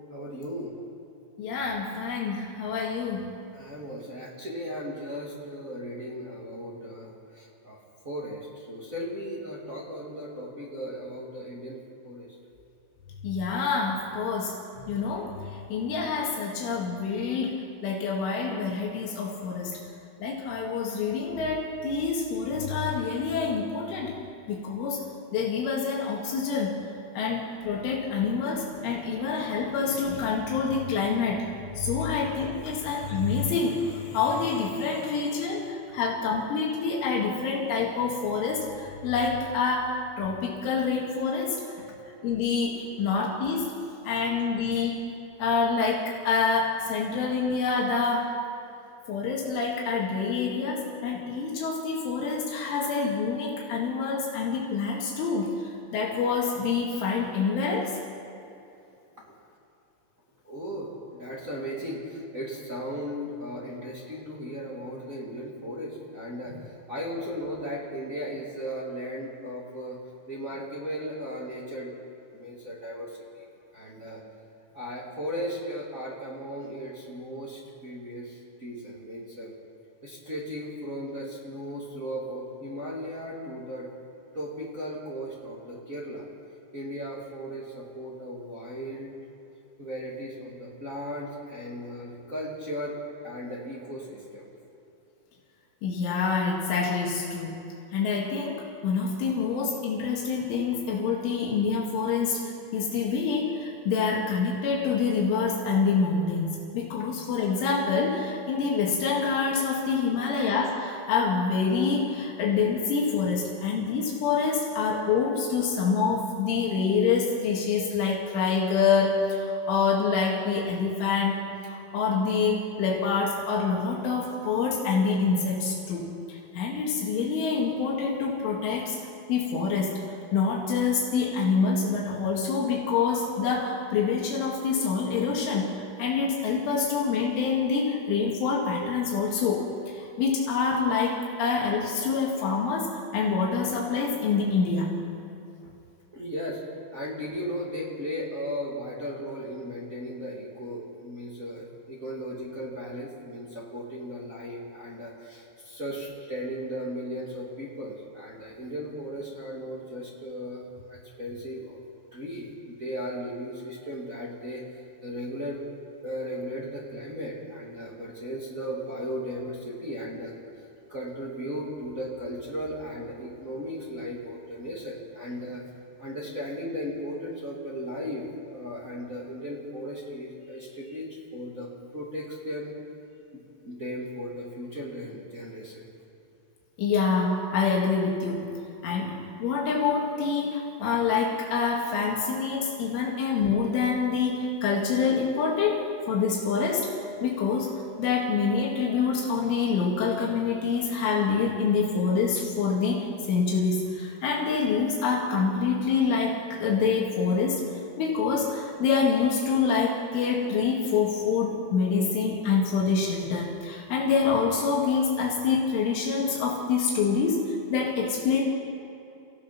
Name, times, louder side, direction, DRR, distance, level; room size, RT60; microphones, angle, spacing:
voice 1, 0.1-0.7 3.5-7.8 8.0-11.8 12.0-12.3 28.7-28.9 29.4-29.5 60.4-70.0 70.3-72.0 72.3-73.4 73.7-74.2 74.7-79.5 80.0-83.9 84.3-86.2 86.7-89.1 89.8-92.9 93.2-94.4 110.2-110.3 146.1-146.6 146.9-161.8 162.1-164.6 165.0-165.6 166.0-170.3 170.9-175.6 176.0-181.1 181.3-182.7 183.3-185.9, equal, 35° right, -5 dB, 1.3 m, -36 dB
voice 2, 1.4-3.3 13.2-14.6 14.9-17.5 17.8-19.7 20.2-24.1 24.5-25.0 25.3-26.8 27.1-31.5 31.8-41.6 42.2-43.7 44.0-45.0 45.4-48.3 49.1-58.0 95.8-97.6 97.9-129.0 129.3-130.0 130.3-144.9 186.8-188.5 188.8-196.9 197.2-197.7 198.0-207.6 208.0-217.4 217.7-218.4, left 5 dB, 80° left, -2 dB, 4.5 m, -26 dB
29.0 x 16.0 x 5.9 m, 2.9 s
omnidirectional pair, 5.5 m